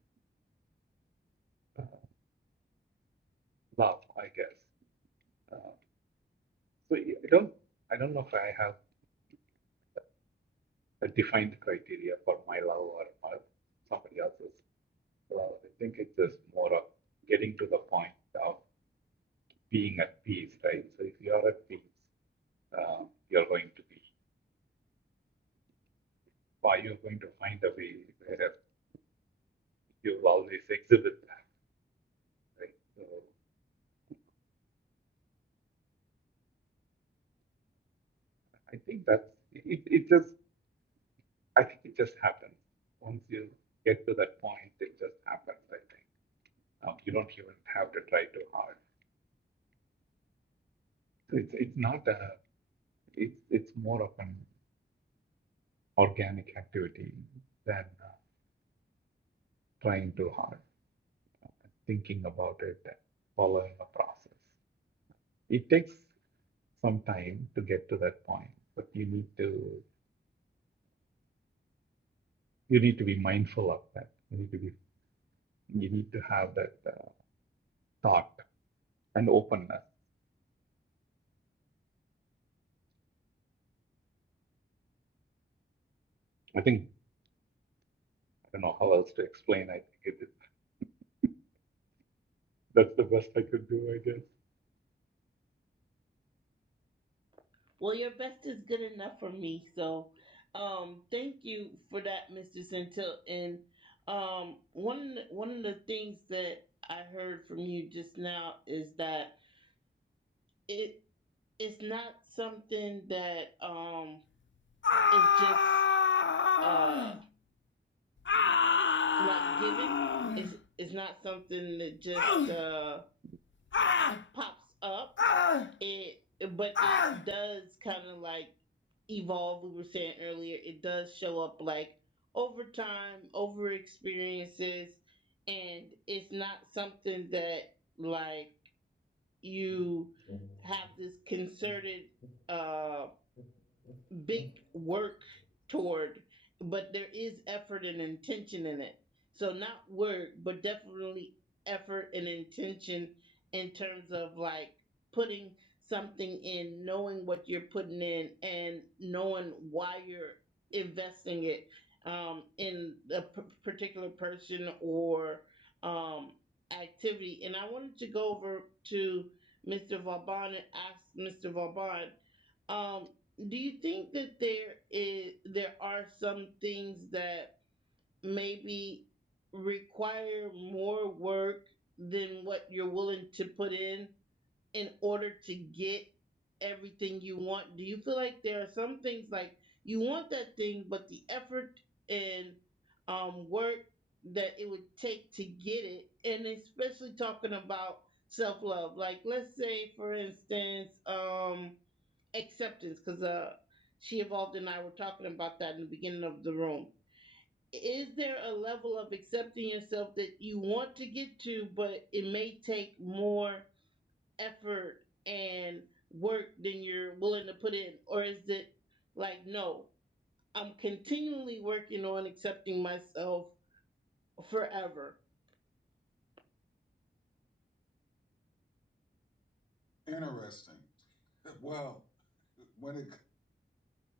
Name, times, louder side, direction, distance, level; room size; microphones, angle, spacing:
voice 1, 3.8-4.5 5.5-5.7 6.9-7.5 7.9-8.7 11.0-13.4 13.9-14.5 15.3-16.8 17.3-18.6 19.7-21.8 22.7-23.7 26.6-28.5 30.0-31.4 32.6-32.7 33.0-33.2 38.9-39.2 39.6-40.3 41.6-42.3 43.0-43.5 43.9-45.8 46.8-48.7 51.3-52.4 53.2-54.4 56.0-56.4 56.7-57.2 57.7-58.1 59.8-60.6 61.9-62.9 63.4-64.1 65.5-65.8 66.8-68.4 68.9-69.8 72.7-74.0 74.3-74.7 75.7-77.0 78.0-78.2 79.1-79.8 86.5-86.8 88.5-90.1 92.7-94.2, right 6 dB, 60° right, 0.4 m, -30 dB
voice 2, 97.8-109.7 110.7-111.0 111.6-114.2 115.1-115.8 116.6-117.3 119.2-120.0 120.4-123.0 124.3-125.1 125.8-128.5 129.1-131.9 132.3-134.9 135.5-137.7 138.0-138.5 139.4-140.1 140.6-142.1 142.5-143.1 144.1-145.4 145.7-148.9 149.3-151.3 151.7-154.7 155.1-160.4 160.7-166.3 166.7-172.1 172.7-173.1 173.4-177.5 178.2-179.0 179.5-181.6 182.0-184.1 184.7-186.1 186.6-191.7 192.1-192.6 193.1-193.9 194.2-198.0 198.3-201.7 202.3-203.6 204.0-206.9 207.1-207.4 207.7-213.7 214.4-215.0 215.3-215.8 216.1-218.7 219.2-219.9 220.5-223.5 224.4-225.1, right 2 dB, 25° right, 1.0 m, -38 dB
sound 1, 114.8-117.2 118.3-120.5 122.1-122.5 123.7-124.2 125.2-125.7 126.8-127.2, left 6 dB, 75° left, 0.7 m, -27 dB
sound 2, 139.7-141.2 141.6-143.1 143.4-145.9, left 1 dB, 45° left, 2.4 m, -53 dB
voice 3, 230.1-230.8 231.4-232.0 232.6-233.2, left 1 dB, 25° left, 4.6 m, -44 dB
10.5 x 4.2 x 5.6 m
wide cardioid pair, 55°, 19 cm